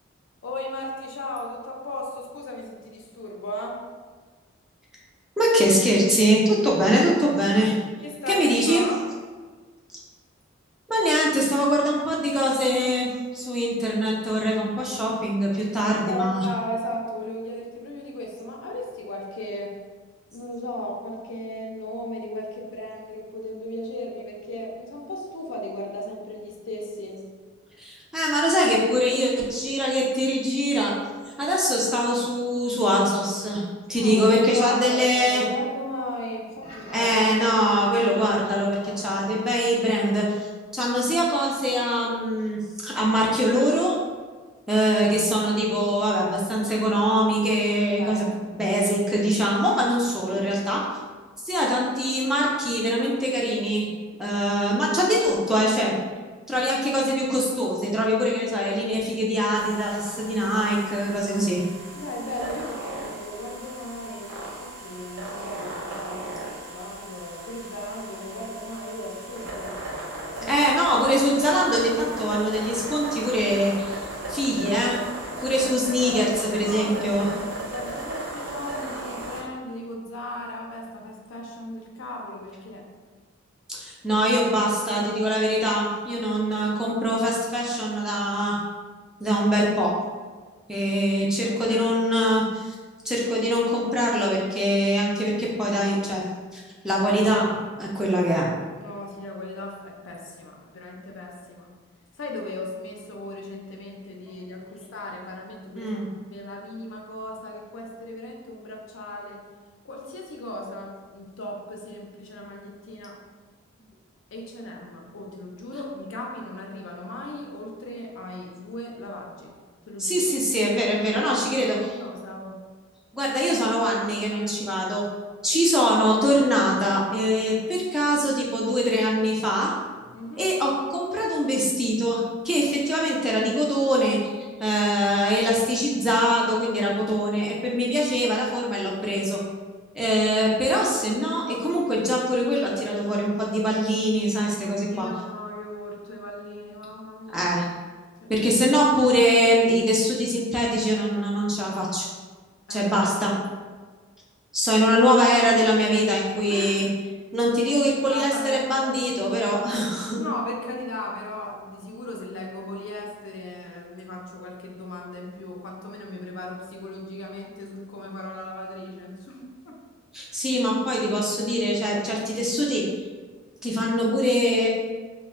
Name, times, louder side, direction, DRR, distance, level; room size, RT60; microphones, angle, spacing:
voice 1, 0.4-3.8 8.0-9.0 16.1-19.8 20.3-27.2 34.0-37.3 48.0-48.3 50.2-50.4 55.6-55.7 61.9-69.8 70.3-70.5 76.0-76.3 76.6-82.8 84.1-84.2 84.6-85.0 86.0-86.2 91.4-92.0 98.8-101.7 102.2-106.0 106.2-109.4 109.8-113.2 114.3-119.5 119.9-120.3 121.1-122.6 130.1-130.5 144.6-147.5 148.2-148.5 152.7-153.4 156.5-156.9 158.1-159.4 160.1-169.8, left 1 dB, 75° left, 0 dB, 0.5 m, -36 dB
voice 2, 5.4-7.7 8.3-8.8 10.9-16.4 27.8-30.9 31.4-33.6 33.9-35.4 36.9-40.2 40.7-44.0 44.7-50.8 51.4-53.9 54.2-55.9 56.5-61.6 70.5-73.9 74.3-75.0 75.4-77.3 83.7-88.6 89.2-89.9 90.7-92.7 93.0-96.2 96.5-97.5 97.8-98.5 105.8-106.1 120.0-121.8 123.1-125.0 125.4-129.7 130.4-134.2 134.6-139.4 140.0-145.1 147.3-147.7 148.3-152.1 152.7-153.3 154.5-156.9 157.3-160.2 170.1-172.8 173.6-174.7, equal, 5° right, -5 dB, 0.4 m, -23 dB
Laughter, 36.6-40.5, equal, 30° left, 0.7 m, -41 dB
sound 1, 59.5-79.4, right 2 dB, 75° right, 0.6 m, -36 dB
2.1 x 2.0 x 3.6 m, 1.4 s
head